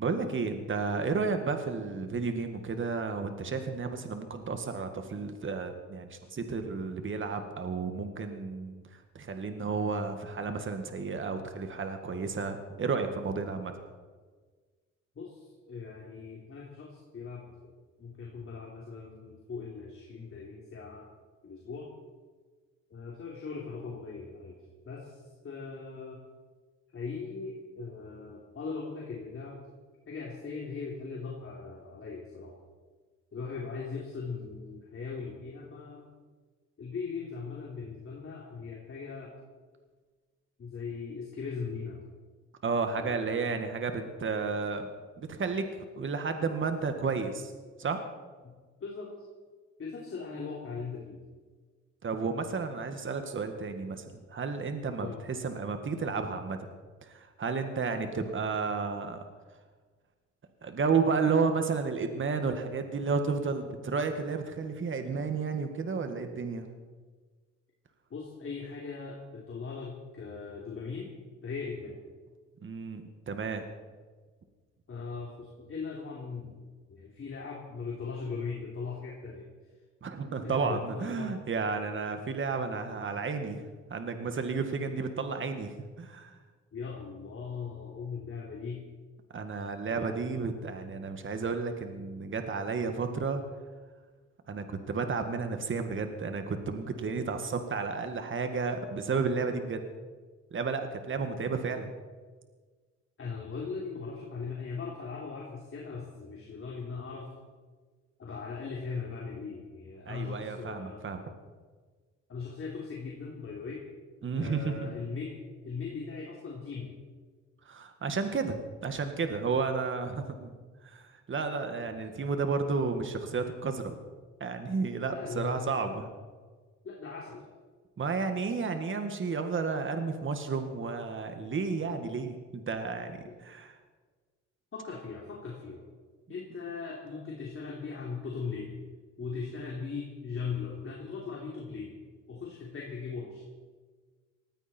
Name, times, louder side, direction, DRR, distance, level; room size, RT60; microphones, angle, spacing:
voice 1, 0.0-13.7 42.6-44.9 45.2-45.7 46.0-47.5 47.8-48.0 52.0-56.6 57.0-59.2 60.6-66.7 72.6-73.7 80.0-83.6 83.9-86.3 89.3-93.4 94.5-99.8 100.5-101.9 110.1-111.2 114.2-114.7 117.7-120.5 120.8-124.0 124.4-126.1 128.0-133.8, right 4 dB, 40° right, 7 dB, 1.8 m, -32 dB
voice 2, 15.2-17.5 18.0-21.1 21.4-21.9 22.9-24.6 24.9-26.2 26.9-29.6 30.1-32.6 33.3-36.1 36.8-39.4 40.6-42.0 42.9-43.6 48.8-49.3 49.8-51.2 55.0-55.2 57.7-57.8 68.1-71.1 71.4-72.0 74.9-76.6 76.9-79.5 80.4-81.4 86.7-88.8 103.2-107.4 108.2-111.1 112.3-113.9 114.4-115.4 115.6-116.9 121.8-122.0 125.1-125.8 126.8-127.5 134.7-135.9 136.3-138.8 139.2-142.0 142.3-143.4, left 5 dB, 45° left, -3 dB, 3.4 m, -39 dB
19.0 x 15.5 x 4.5 m, 1.4 s
cardioid pair, 90°, 30 cm